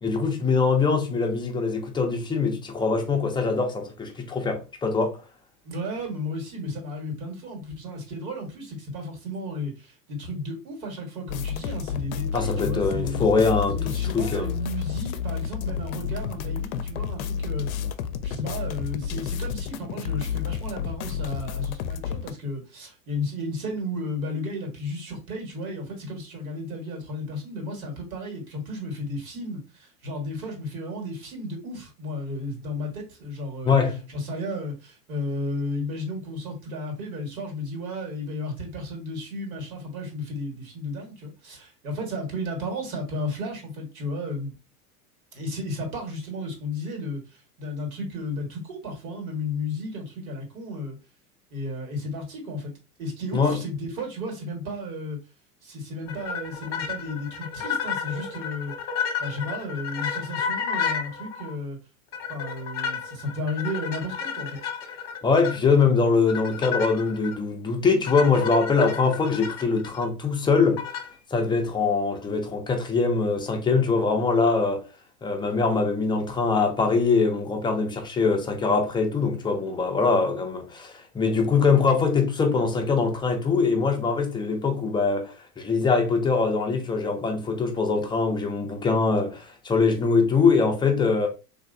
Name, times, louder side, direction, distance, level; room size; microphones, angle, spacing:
voice 1, 0.0-5.1 12.3-14.5 33.7-34.0 53.3-53.6 65.2-70.8 71.3-74.8 75.2-91.3, left 4 dB, 10° left, 0.4 m, -23 dB
voice 2, 5.6-13.2 13.7-17.7 18.2-33.7 34.1-44.5 45.3-51.0 51.5-52.7 53.0-55.2 55.6-58.7 59.2-61.8 62.3-64.6, left 1 dB, 70° right, 1.6 m, -33 dB
sound 1, 11.3-22.3, left 8 dB, 70° left, 0.5 m, -30 dB
sound 2, 56.1-61.5 62.1-65.8 66.3-67.3 68.1-70.0 70.8-71.2, left 7 dB, 35° left, 0.9 m, -31 dB
3.1 x 2.7 x 2.5 m
hypercardioid pair, 100°, 44 cm